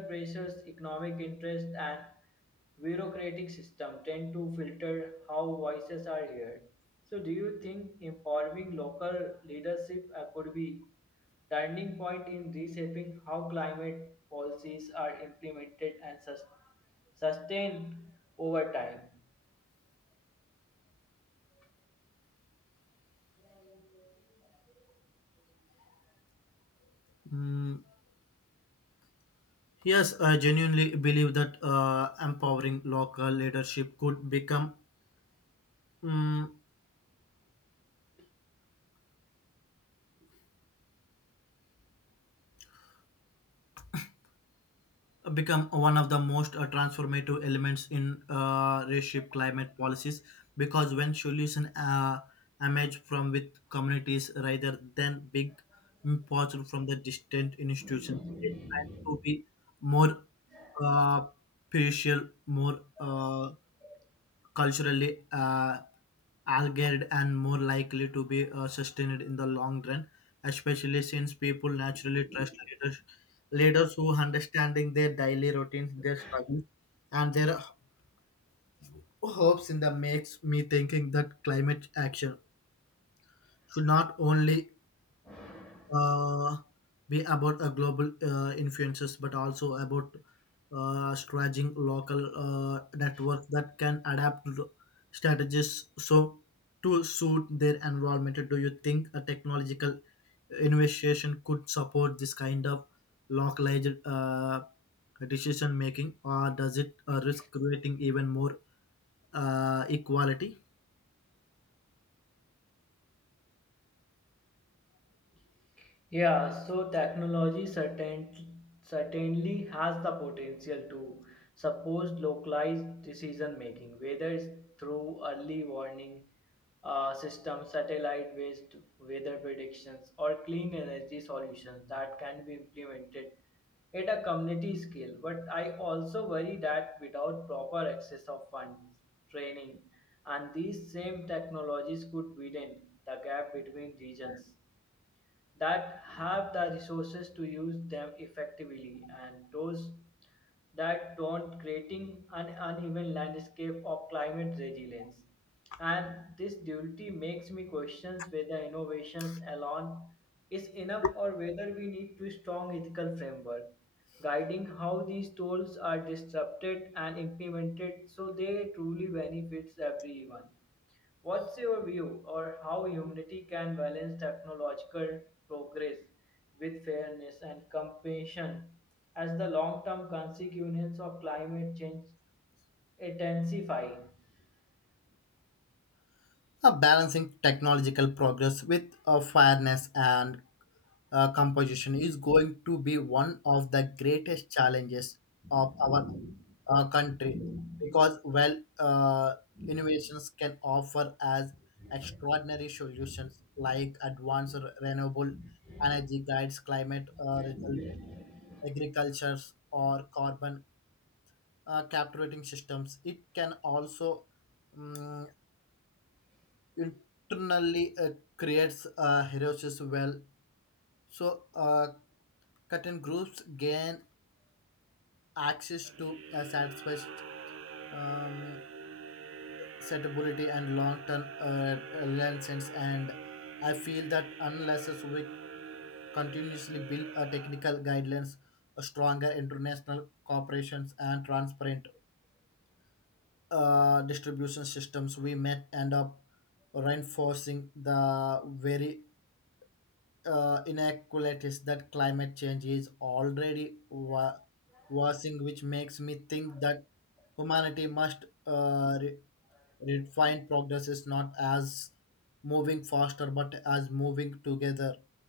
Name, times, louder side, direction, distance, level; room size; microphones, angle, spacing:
voice 1, 0.0-2.2 2.8-6.7 7.1-10.9 11.5-16.6 17.2-19.2 23.5-24.1 57.8-59.2 60.6-60.8 63.1-63.3 63.8-64.0 72.2-72.5 76.0-76.4 85.2-85.9 93.1-93.2 115.8-126.3 126.8-133.4 133.9-139.0 139.3-139.9 140.2-144.5 145.5-150.1 150.7-155.3 155.8-160.1 160.5-163.7 164.2-170.6 171.2-176.1 176.5-178.8 179.1-182.1 183.0-184.2 194.3-194.4 195.4-196.3 197.2-197.9 199.6-200.0 201.8-202.3 203.0-203.8 204.4-204.6 205.3-206.0 207.3-208.7 209.8-209.9 254.8-254.9 256.4-256.5 260.0-260.1, left 2 dB, 5° left, 1.3 m, -37 dB
voice 2, 27.3-27.8 29.8-34.8 36.0-36.6 43.9-44.1 45.2-50.2 50.6-52.3 52.6-55.5 56.0-59.4 59.8-60.2 60.7-61.3 61.7-63.6 64.6-65.9 66.5-70.1 70.4-73.0 73.5-76.6 77.1-77.7 78.8-82.4 83.7-84.7 85.9-86.6 87.1-90.1 90.7-94.7 95.2-96.4 96.8-100.0 100.5-102.8 103.3-104.7 105.2-108.6 109.3-110.6 144.2-144.4 159.2-159.3 186.6-190.4 191.1-195.1 195.5-196.1 196.7-197.3 197.8-199.4 199.7-201.5 201.9-203.3 203.6-205.4 205.8-207.8 208.6-210.6 211.7-214.2 214.7-215.3 216.8-217.0 217.3-220.2 221.1-222.0 222.7-224.0 225.4-227.1 227.9-228.6 229.8-233.2 233.6-235.3 236.1-238.3 238.8-241.8 243.5-246.2 246.7-249.0 250.2-254.4 254.9-256.8 257.4-258.2 258.5-259.2 259.8-261.9 262.4-265.0, left 4 dB, 80° left, 0.6 m, -30 dB
sound 1, 225.8-238.1, right 6 dB, 65° right, 0.5 m, -45 dB
3.8 x 3.4 x 2.2 m
head